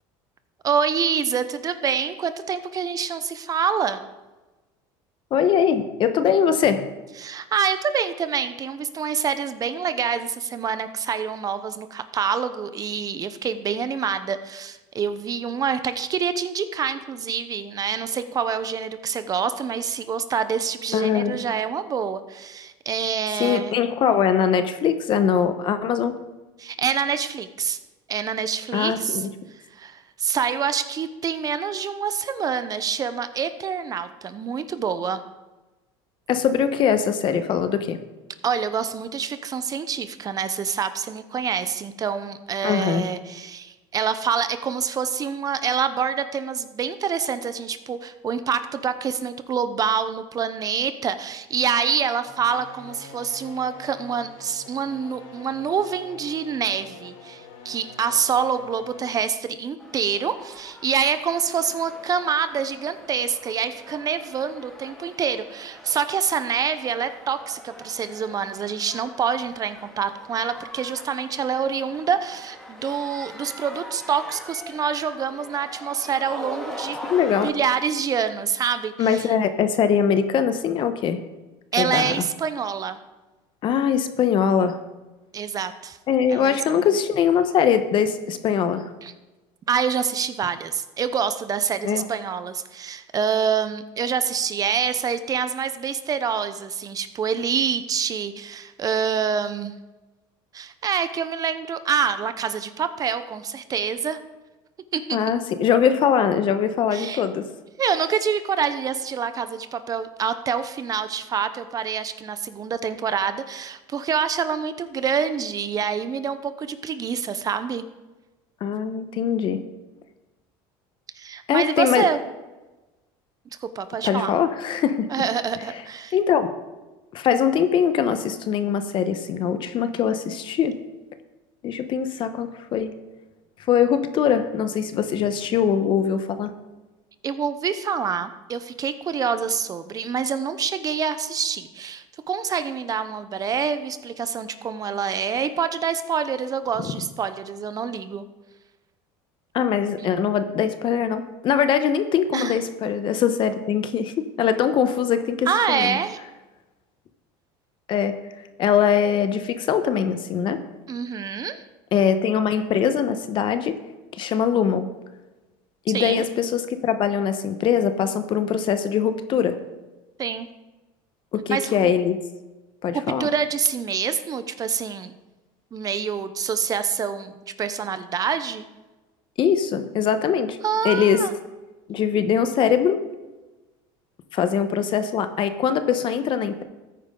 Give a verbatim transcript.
Oi, Isa, tudo bem? Quanto tempo que a gente não se fala? Oi, e aí? Eu tô bem, e você? Ah, eu tô bem também. Tenho visto umas séries bem legais essa semana que saíram novas no catálogo e eu fiquei bem animada. Eu vi uma até que queria te indicar, inclusive, né? Não sei qual é o gênero que você gosta, mas se gostar desse tipo de gênero já Ah, é uma boa. sim, É, em qual? É na Netflix? É no Amazon? é na Netflix. É na Ah, sim, Netflix. Netflix. Saiu, acho que tem menos de uma semana. Chama Eternauta. Muito boa. É sobre o que essa série? Falou do quê? Olha, eu gosto muito de ficção científica, né? Você sabe, você me conhece. Então, é, Aham. ela fala, é como se fosse uma. Ela aborda temas bem interessantes, assim, tipo, o impacto do aquecimento global no planeta. E aí ela fala como se fosse uma, ca- uma, uma, nu- uma nuvem de neve que assola o globo terrestre inteiro. E aí é como se fosse uma camada gigantesca. E aí fica nevando o tempo inteiro. Só que essa neve, ela é tóxica para os seres humanos. A gente não pode entrar em contato com ela porque justamente ela é oriunda do, dos produtos tóxicos que nós jogamos na atmosfera ao longo de Que legal. milhares de anos, sabe? Mas é, é série americana, sim? É o quê? É Ela é da... espanhola. Ah, espanhola. Exato. É, eu Ela é acho que eu nunca espanhola. assisti nenhuma série da es- espanhola. Ah, eu já assisti várias. Eu gosto das séries É. espanholas. Ahn, eu já assisti essa, e tem as mais besterosas, assim, tipo Elite. ahn, é, que eu me lembro. Ah, La Casa de Papel, com certeza. Ah, sim. Já ouvi falar, já ouvi falar de todas. Eu nunca tive coragem de assistir La Casa de Papel até o final, de fato. Eu parei, acho que na segunda temporada, porque eu acho ela muito grande e aí me deu um pouco de preguiça, sabe? Ah, entendi. Mas É, e tem mais. você? Desculpa, pode Pode falar. falar? Então, faz um tempinho que eu não assisto nenhuma série assim. A última que eu assisti, deixa eu pensar qual que foi. Foi Ruptura. Não sei se você já assistiu ou ouviu falar. Eu ouvi falar, eu fiquei curiosa sobre, mas eu não cheguei a assistir. Tu consegue me dar uma breve explicação de como ela é? E pode dar spoilers, eu gosto de spoilers, eu não ligo. Ah, mas eu não vou dar spoiler, não. Na verdade, nem tem como dar spoiler dessa série. Tem que... Ela é tão confusa que tem que Ah, assistir mesmo. é? É, ela é de ficção também, assim, né? Uhum. É, tem uma empresa na cidade que chama Lumon. E daí as Sim, pessoas que trabalham nessa empresa passam por um processo de ruptura. sim. O que Mas que é ru- eles? Pode ruptura falar. de si mesmo, tipo assim, meio dissociação de personalidade? Isso, exatamente. Eles Ah, dividem o cérebro, fazem um processo lá. Aí quando a pessoa entra na empresa,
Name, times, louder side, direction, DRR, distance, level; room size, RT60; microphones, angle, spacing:
voice 1, 0.6-4.0 7.2-23.7 26.6-27.8 28.1-29.2 29.7-35.2 38.4-77.0 77.4-79.3 81.7-83.0 85.3-86.0 86.3-86.9 89.0-89.1 89.7-99.7 100.5-104.2 104.9-105.2 106.9-107.2 107.8-117.8 121.2-122.2 123.6-124.3 125.1-126.1 137.2-148.2 152.3-152.6 155.5-156.2 160.9-161.6 165.9-166.2 170.2-170.5 171.5-171.9 172.9-175.1 175.7-178.6 180.6-181.3, right 7 dB, 30° right, 12 dB, 0.8 m, -26 dB
voice 2, 5.3-6.9 20.9-21.5 23.4-26.1 28.7-29.3 36.3-38.0 42.6-43.0 77.1-77.5 79.0-81.2 81.8-82.2 83.6-84.8 86.1-88.9 91.8-92.0 105.1-107.5 118.6-119.6 121.5-122.1 124.0-125.1 126.1-126.5 127.1-130.8 131.6-132.9 133.7-136.5 146.8-146.9 149.5-156.0 157.9-158.2 158.6-160.6 161.9-163.8 164.1-164.9 165.9-169.6 171.3-172.2 172.8-173.3 179.4-180.6 180.8-181.3 181.9-183.0 184.3-186.6, left 8 dB, 45° left, 11 dB, 1.0 m, -22 dB
sound 1, 52.2-59.1, left 4 dB, 70° left, 3.4 m, -45 dB
sound 2, 59.8-77.5, left 1 dB, 5° left, 1.8 m, -42 dB
14.0 x 9.6 x 3.8 m, 1.1 s
supercardioid pair, 120°, 12 cm